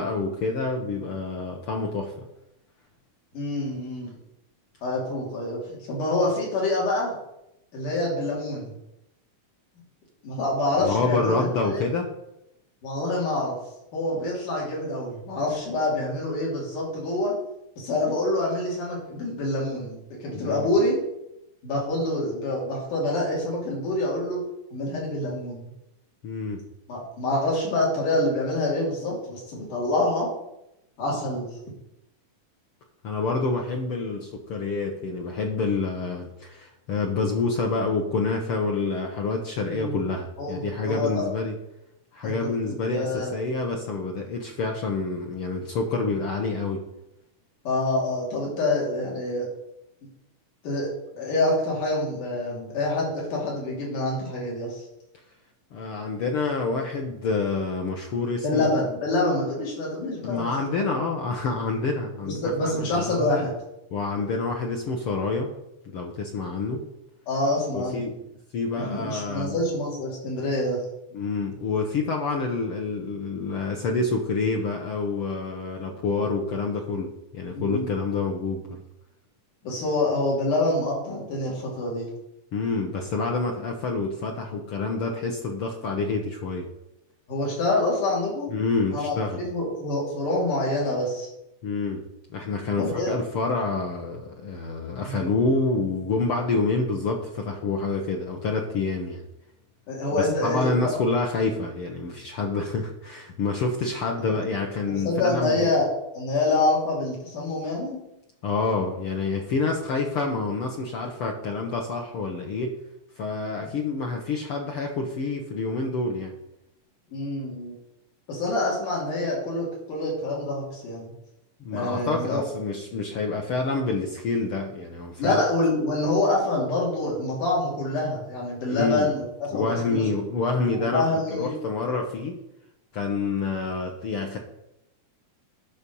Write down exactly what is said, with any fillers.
وكده بيبقى طعمه تحفة. امم ابروف ايوه. طب ما هو في طريقه بقى اللي هي بالليمون، ما اللي بعرفش هو بيعملوها بالردة ازاي. وكده. والله ما اعرف، هو بيطلع جامد قوي، ما اعرفش بقى بيعملوا ايه بالظبط جوه. بس انا بقول له اعمل لي سمك بال- بالليمون، كانت بتبقى مم. بوري. باخد له ب- بختار بنقي سمك البوري، اقول له اعملها لي بالليمون. مم. ما ما اعرفش بقى الطريقه اللي بيعملها ايه بالظبط، بس بيطلعها عسل. انا برضو بحب السكريات، يعني بحب ال- البسبوسة بقى والكنافة والحلويات الشرقية مم. كلها، يعني دي هو حاجة هو بالنسبة لي حاجة ال بالنسبة ال لي أساسية، بس ما بتقلش فيها عشان يعني السكر بيبقى عالي قوي. آه طب انت يعني ت- ايه اكتر حاجه م- آه، ايه حد اكتر حد بيجيب من عنده الحاجه دي اصلا؟ آه، عندنا واحد آه، مشهور اسمه. باللبن باللبن، ما تقوليش ما تقوليش بقى ما مش عندنا اه عندنا بس عندنا بس فعلا مش احسن باللبن. واحد. وعندنا واحد اسمه سرايا، لو تسمع عنه. اه اسمع عنه. وفي في مش ما بقى. نزلش مصر اسكندريه ده. مم. وفي طبعا ال- ال- السادي سوكري بقى ولابوار والكلام ده كله، يعني كل مم. الكلام ده موجود برضه. بس هو هو باللبن مقطع الدنيا الفتره دي. امم بس بعد ما اتقفل واتفتح والكلام ده تحس الضغط عليه هدي شوية. هو اشتغل اصلا عندكم؟ امم اه اشتغل. في فر- فر- فروع معينه بس. امم احنا كانوا طب فجأة ايه؟ الفرع آه، قفلوه، وجم بعد يومين بالظبط فتحوه، حاجة كده او ثلاث ايام يعني. هو بس انت طبعا الناس ايه؟ كلها خايفة، يعني مفيش حد ما شفتش حد بقى، يعني كان تصدق ان فعلا بي... هي ان هي لها علاقه بالتسمم يعني؟ اه يعني في ناس خايفة، ما هو الناس مش عارفة الكلام ده صح ولا ايه، فأكيد ما فيش حد هياكل فيه في اليومين دول يعني. مم. بس انا اسمع ان هي كل كل الكلام ده هوكس يعني. ما يعني ان أعتقد هو أصل مش مش هيبقى فعلا بالسكيل ده، يعني هو لا فعلا. لا، وال- وان هو قفل برضه المطاعم كلها يعني باللبن، امم وقفل وهمي بسبوسه وهمي ده أنا كنت روحت ووهمي. مرة فيه. كان آه، يعني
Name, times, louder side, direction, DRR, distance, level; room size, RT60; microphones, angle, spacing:
voice 1, 0.0-2.1 10.8-12.1 20.3-20.7 26.2-26.6 33.0-41.5 42.1-46.8 55.7-58.7 60.2-63.3 63.9-65.5 65.8-66.8 67.7-68.2 68.5-69.6 71.1-78.8 82.5-86.7 88.5-89.4 91.6-92.0 92.3-99.2 100.1-105.7 108.4-112.8 113.1-116.3 121.6-125.4 128.7-129.1 129.5-132.4 132.9-134.4, left 3 dB, 65° left, 1 dB, 1.4 m, -27 dB
voice 2, 3.3-4.1 4.8-7.1 7.7-8.7 10.2-11.5 11.7-11.9 12.8-13.6 13.9-17.3 17.8-21.0 21.6-24.4 24.7-25.7 26.9-30.3 31.0-31.5 39.6-40.0 40.4-41.2 42.2-43.4 47.6-49.5 50.6-54.8 58.4-60.5 60.8-60.9 62.2-63.5 67.3-68.1 68.8-70.8 77.5-77.9 79.6-82.1 87.3-88.5 88.9-91.3 92.8-93.1 95.0-95.2 99.9-100.7 104.9-105.9 106.1-108.0 113.6-113.7 117.1-117.7 118.3-121.1 121.7-122.4 125.2-129.2 129.5-130.0 130.7-131.5, left 2 dB, 80° left, -4 dB, 4.9 m, -26 dB
11.5 x 6.1 x 5.4 m, 0.86 s
omnidirectional pair, 3.6 m